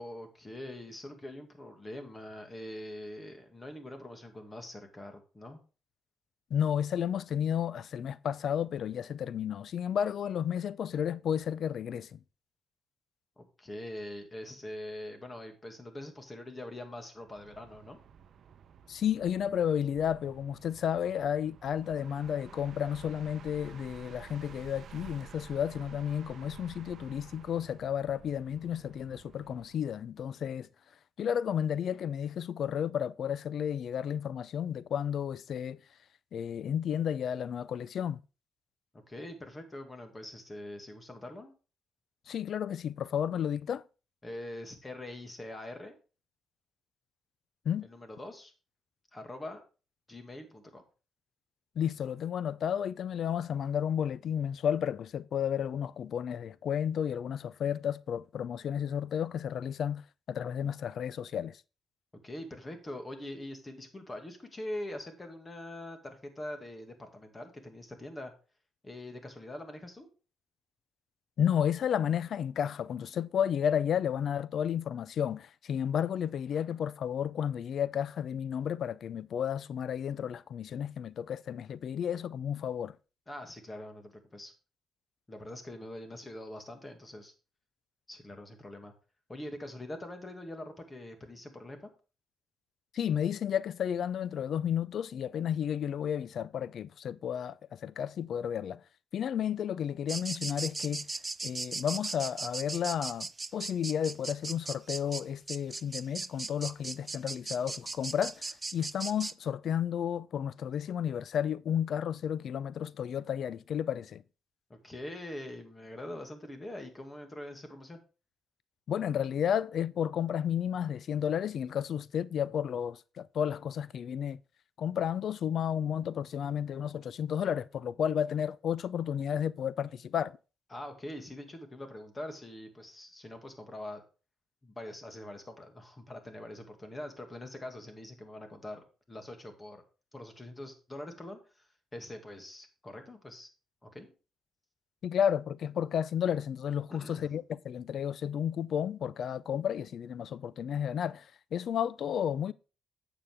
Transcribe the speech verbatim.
Ok, solo que hay un problema. Eh, no hay ninguna promoción con Mastercard, ¿no? No, esa la hemos tenido hasta el mes pasado, pero ya se terminó. Sin embargo, en los meses posteriores puede ser que regresen. Ok, este, bueno, y pues en los meses posteriores ya habría más ropa de verano, ¿no? Sí, hay una probabilidad, pero como usted sabe, hay alta demanda de compra, no solamente de la gente que vive aquí en esta ciudad, sino también como es un sitio turístico, se acaba rápidamente y nuestra tienda es súper conocida. Entonces, yo le recomendaría que me deje su correo para poder hacerle llegar la información de cuándo esté eh, en tienda ya la nueva colección. Ok, perfecto. Bueno, pues este, si gusta anotarlo, Sí, claro que sí, por favor, me lo dicta. es R I C A R, ¿Mm? el número dos arroba gmail punto com. Listo, lo tengo anotado. Ahí también le vamos a mandar un boletín mensual para que usted pueda ver algunos cupones de descuento y algunas ofertas, pro- promociones y sorteos que se realizan a través de nuestras redes sociales. Ok, perfecto. Oye, este, disculpa, yo escuché acerca de una tarjeta de departamental que tenía esta tienda. Eh, ¿de casualidad la manejas tú? No, esa la maneja en caja. Cuando usted pueda llegar allá, le van a dar toda la información. Sin embargo, le pediría que por favor, cuando llegue a caja, dé mi nombre para que me pueda sumar ahí dentro de las comisiones que me toca este mes. Le pediría eso como un favor. Ah, sí, claro, no te preocupes. La verdad es que me, me has ayudado bastante, entonces, sí, claro, sin problema. Oye, ¿de casualidad te habrán traído ya la ropa que pediste por el E P A? Sí, me dicen ya que está llegando dentro de dos minutos y apenas llegue yo le voy a avisar para que usted pueda acercarse y poder verla. Finalmente, lo que le quería mencionar es que eh, vamos a, a ver la posibilidad de poder hacer un sorteo este fin de mes con todos los clientes que han realizado sus compras y estamos sorteando por nuestro décimo aniversario un carro cero kilómetros Toyota Yaris. ¿Qué le parece? Ok, me agrada bastante la idea. ¿Y cómo entró en esa promoción? Bueno, en realidad es por compras mínimas de cien dólares y en el caso de usted, ya por los, la- todas las cosas que viene comprando, suma un monto aproximadamente de unos ochocientos dólares, por lo cual va a tener ocho oportunidades de poder participar. Ah, ok, sí, de hecho es lo que iba a preguntar, si pues, si no, pues compraba varias, haces varias compras, ¿no? Para tener varias oportunidades, pero pues en este caso, si me dicen que me van a contar las ocho por, por los ochocientos dólares, perdón, este, pues, correcto, pues, ok. Y claro, porque es por cada cien dólares, entonces lo justo sería que se le entregue a usted un cupón por cada compra y así tiene más oportunidades de ganar. Es un auto muy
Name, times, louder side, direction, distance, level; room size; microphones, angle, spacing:
voice 1, 0.0-5.6 13.4-18.0 39.1-41.5 44.2-46.0 47.8-48.5 49.1-49.6 50.1-50.8 62.2-68.3 68.8-70.1 83.3-84.5 85.3-87.3 88.1-88.9 89.3-91.9 114.7-118.0 130.7-134.0 134.6-139.8 140.1-141.7 141.9-143.5 143.8-144.1 146.9-147.4, left 1 dB, 25° left, 2.2 m, -43 dB
voice 2, 6.5-12.2 18.9-30.7 31.2-35.8 36.3-38.2 42.3-43.8 47.7-47.9 51.8-60.0 60.3-61.6 71.4-83.0 92.9-98.8 99.1-101.1 101.4-114.2 118.9-124.4 124.8-130.4 145.0-152.5, left 9 dB, 65° left, 0.4 m, -32 dB
sound 1, 17.2-29.9, right 7 dB, 65° right, 0.7 m, -52 dB
sound 2, 100.1-109.3, right 3 dB, 25° right, 0.3 m, -38 dB
9.0 x 7.2 x 3.5 m
cardioid pair, 85°, 0 cm